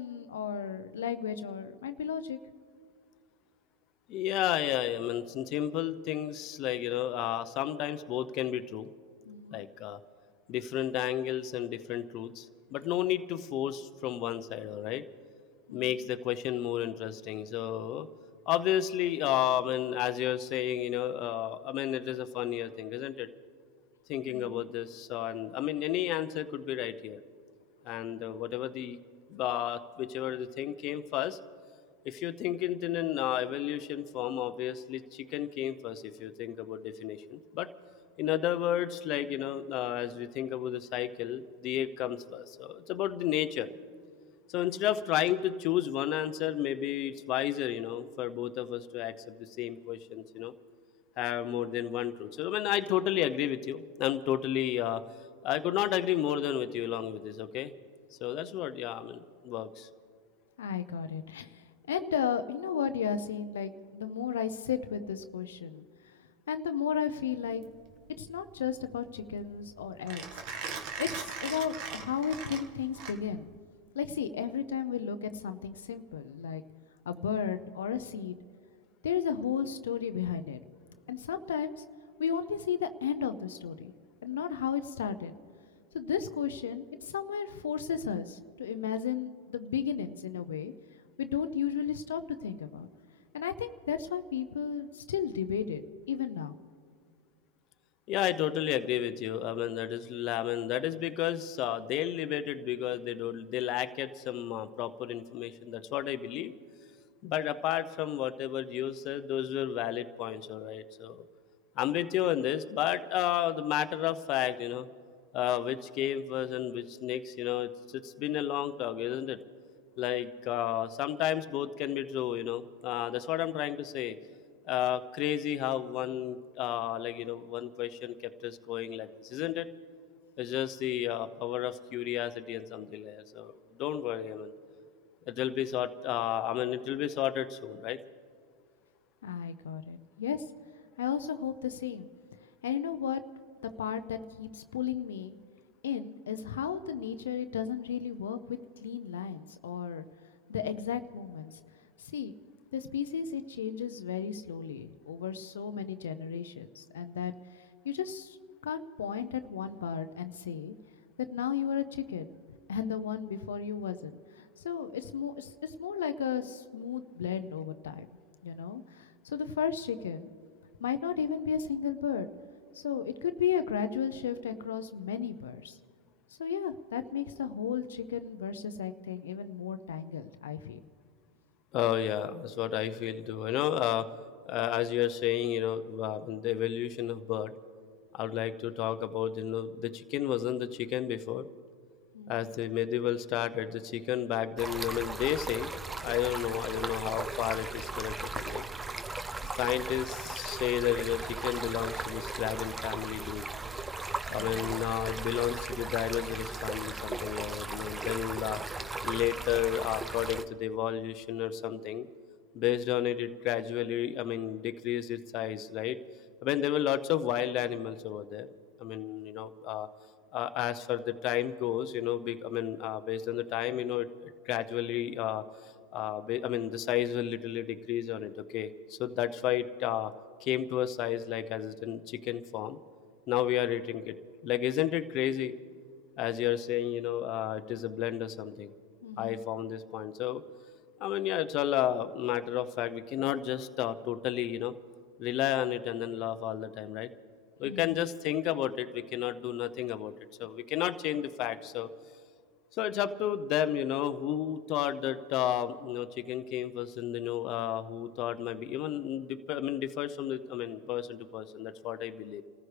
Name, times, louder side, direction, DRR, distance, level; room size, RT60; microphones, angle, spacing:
voice 1, 0.0-2.4 9.3-9.6 15.7-16.1 24.3-24.6 60.6-65.8 66.5-67.7 68.2-70.2 71.0-73.5 73.9-76.6 77.1-78.4 79.0-80.6 81.1-81.8 82.2-83.9 84.2-85.3 85.9-90.7 91.2-92.9 93.3-95.8 96.1-96.6 139.2-140.4 141.0-142.1 142.6-143.2 143.8-145.3 145.8-150.0 150.5-151.6 152.0-152.3 152.7-158.4 158.6-160.7 161.3-162.3 162.7-168.1 168.4-170.3 170.8-172.3 172.7-175.8 176.4-180.8 192.1-192.5 204.3-204.7 239.0-239.4 247.6-248.0, left 8 dB, 85° left, 10 dB, 0.6 m, -34 dB
voice 2, 4.1-8.9 9.5-10.0 10.5-15.0 15.7-18.1 18.5-23.3 24.1-27.2 27.8-29.0 29.3-31.4 32.0-37.7 38.2-43.7 44.5-50.5 51.2-55.0 55.4-57.7 58.2-59.9 98.1-106.5 107.2-111.2 111.8-114.9 115.3-119.4 120.0-124.2 124.7-129.7 130.4-134.5 135.3-138.0 181.7-184.1 184.5-187.5 188.1-191.5 192.3-195.7 196.0-198.7 199.4-203.5 204.3-208.6 209.0-212.1 212.5-216.0 216.4-218.5 218.8-219.9 220.3-225.4 225.9-230.1 230.4-232.8 233.3-234.1 234.4-235.5 236.2-238.7 239.2-240.4 241.0-244.7 245.2-247.1 247.6-250.1 250.4-251.9 252.7-262.4, left 12 dB, 50° left, 10 dB, 0.7 m, -32 dB
Mechanisms, 67.5-73.6, right 5 dB, 55° right, 1.6 m, -41 dB
Stream, 194.6-210.4, right 3 dB, 10° right, 0.6 m, -37 dB
29.5 x 14.5 x 3.3 m, 2.1 s
hypercardioid pair, 110°, 0 cm